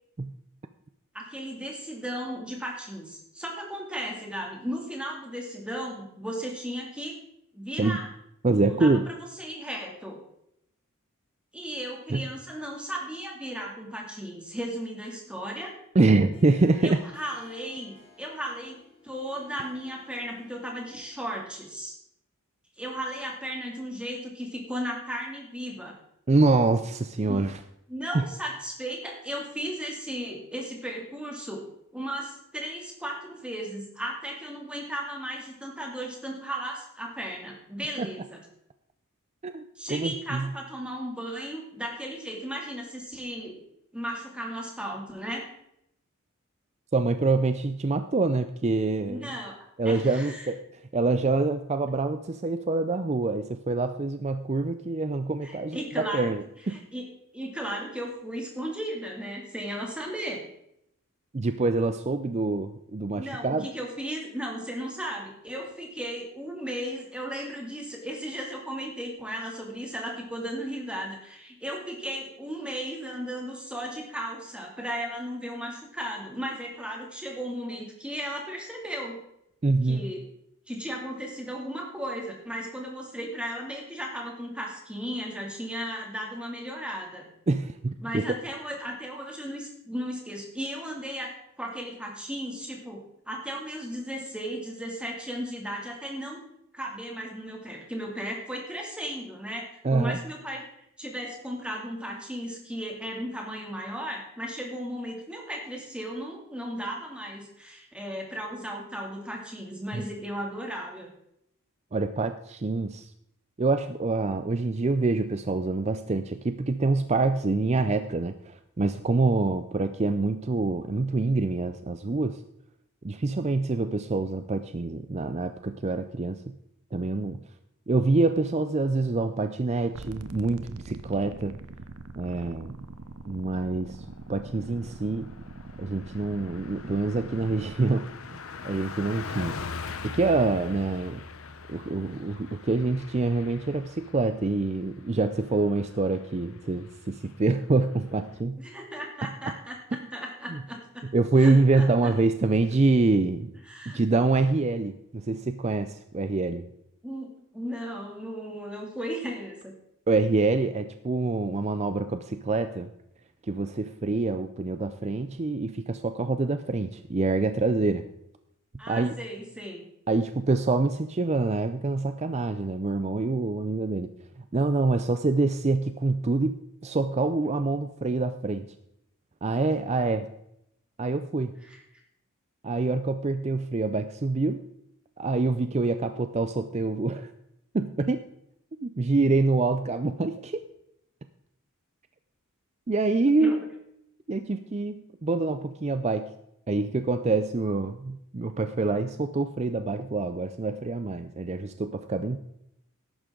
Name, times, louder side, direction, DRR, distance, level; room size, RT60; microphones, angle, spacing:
voice 1, 1.1-7.2 7.5-8.1 8.6-10.2 11.5-15.7 16.8-21.9 22.8-25.9 27.3-27.5 27.9-31.6 31.9-38.4 39.7-43.6 43.9-45.5 49.1-49.6 49.8-50.5 55.4-56.3 56.7-60.4 63.2-79.2 79.8-80.2 80.7-87.3 88.0-96.4 96.7-100.6 101.0-111.1 148.6-151.0 151.4-152.1 153.7-154.0 157.0-159.7 168.8-169.8 181.6-181.8 193.4-193.6, equal, 5° right, -1 dB, 2.6 m, -35 dB
voice 2, 8.4-9.1 12.1-12.2 15.9-17.0 26.3-27.6 28.1-28.3 38.0-38.1 39.4-40.5 46.9-49.3 49.8-50.6 50.9-56.8 61.3-63.7 79.6-80.0 87.5-88.4 99.8-100.2 109.9-110.0 111.9-113.1 113.6-122.4 123.0-126.5 126.9-127.4 127.9-131.5 132.2-132.7 133.3-134.0 134.3-135.3 135.8-138.1 138.6-139.8 140.0-141.2 141.7-148.6 149.2-149.3 150.5-150.6 151.1-153.5 153.9-156.7 160.1-162.9 163.5-168.0 168.9-169.1 170.1-174.1 174.5-178.7 179.4-180.3 181.0-181.5 182.6-184.6 185.2-187.3 187.7-188.2 188.8-190.6 192.9-193.6 194.3-196.3 196.7-202.4, right 3 dB, 30° right, 10 dB, 0.4 m, -26 dB
Harp, 16.3-21.8, left 3 dB, 25° left, 3.4 m, -55 dB
sound 1, 129.9-138.0, right 3 dB, 85° right, 0.8 m, -43 dB
Car passing by, 132.7-133.4 133.7-133.8 134.1-148.4, left 4 dB, 65° left, 0.8 m, -43 dB
13.5 x 11.0 x 3.8 m, 0.77 s
head